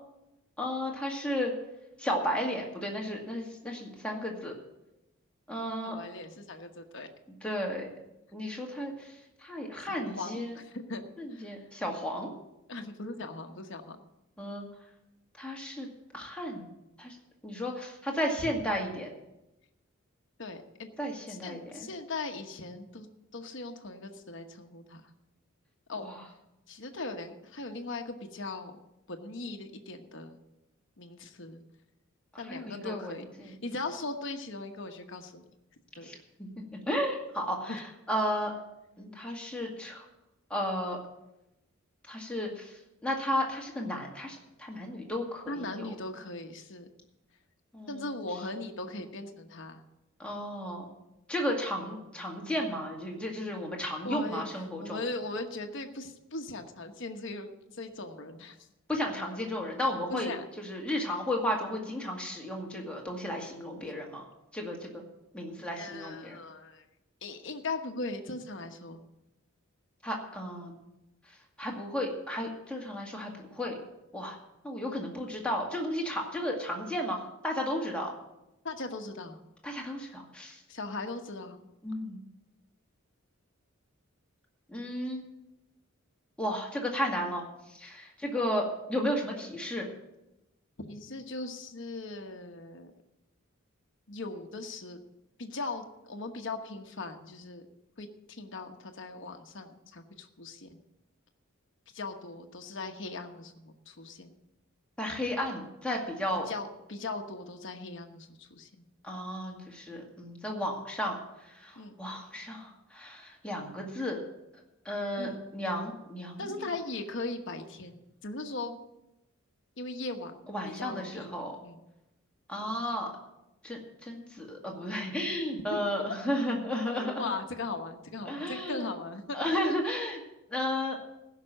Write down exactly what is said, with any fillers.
嗯，他是小白脸，不对，那是那是那是三个字。小白嗯，脸是三个字，对。对，你说他他也小黄，汉奸，汉奸小黄。不是小黄，不是小黄。嗯，他是汉，他是你说他再现代一点，对，诶，再现代一现现点，在以前都都是用同一个词来称呼他。哦，哇，其实它有两，它有另外一个比较文艺的一点的名词，但两个还有一个都可以。文静。你只要说对其中一个，我就告诉你是对的。好，呃，他是成呃，他是那他他是个男，他是他男女都可它男女都以有。可以是，甚至嗯，我和你都可以变成他。哦，这个常常见吗？这这就是我们常用吗？我们生活中我们我们绝对不不想常见这个这种人，不想常见这种人，但我们不想。会就是日常会话中会经常使用这个东西来形容别人吗？这个这个名词来形容别人。呃，应应该不会，正常来说。他嗯还不会，还正常来说还不会。哇，那我有可能不知道这个东西常这个常见吗？大家都知道，大家都知道，大家都知道。小孩都知道。嗯嗯，哇，这个太难了。这个有没有什么提示？提示就是有的时比较，我们比较频繁，就是会听到他在网上才会出现，比较多都是在黑暗的时候出现，在黑暗，在比比较较比较多都在黑暗的时候出现。啊，就是嗯，在网上，嗯网上两个字，呃，嗯，娘但是他娘娘，也可以白天，只是说因为夜晚比较晚上的时容易。候。嗯，啊，贞贞子，呃，不对，呃，哇，这个好玩，这个好玩，这个更好玩。呃，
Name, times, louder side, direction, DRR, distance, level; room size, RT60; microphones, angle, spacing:
voice 1, 0.6-1.5 2.0-4.5 5.5-6.0 7.4-7.9 8.3-9.1 9.4-10.5 11.2-12.3 14.4-14.7 15.4-15.9 16.1-16.7 17.0-17.2 17.4-19.1 21.0-21.9 26.0-26.2 32.5-33.5 36.0-36.1 36.9-37.8 38.1-38.5 39.0-40.0 40.5-41.0 42.1-45.9 47.7-48.1 50.2-50.9 51.3-55.0 58.9-60.3 60.6-64.2 64.5-64.9 65.3-66.4 70.0-70.7 71.6-73.7 74.1-74.4 74.6-78.1 79.6-80.6 81.8-82.2 84.7-85.2 86.4-87.4 87.7-89.9 105.0-106.5 109.0-111.2 111.5-114.2 114.9-116.5 120.5-121.6 122.5-123.1 123.6-127.3 128.3-128.8 129.3-130.2 130.5-131.0, equal, 5° left, -1 dB, 2.1 m, -33 dB
voice 2, 5.8-7.1 9.8-11.0 11.3-11.5 12.7-14.0 20.4-20.9 21.3-23.1 23.3-25.0 25.9-26.1 26.7-28.8 29.1-30.4 31.0-31.6 32.4-35.5 35.9-36.1 37.7-37.8 45.5-46.9 47.9-49.8 54.0-58.7 60.1-60.5 63.9-64.0 65.7-66.8 67.2-69.0 78.6-79.4 80.7-81.6 90.8-92.9 94.1-95.0 95.4-97.6 98.0-100.8 101.9-104.3 106.3-108.8 111.8-112.0 115.2-115.4 116.4-118.8 119.8-120.3 120.6-121.3 121.6-121.8 122.6-122.8 125.7-126.2 126.9-129.4, left 3 dB, 60° left, 4 dB, 1.2 m, -39 dB
15.5 x 6.0 x 7.5 m, 0.92 s
head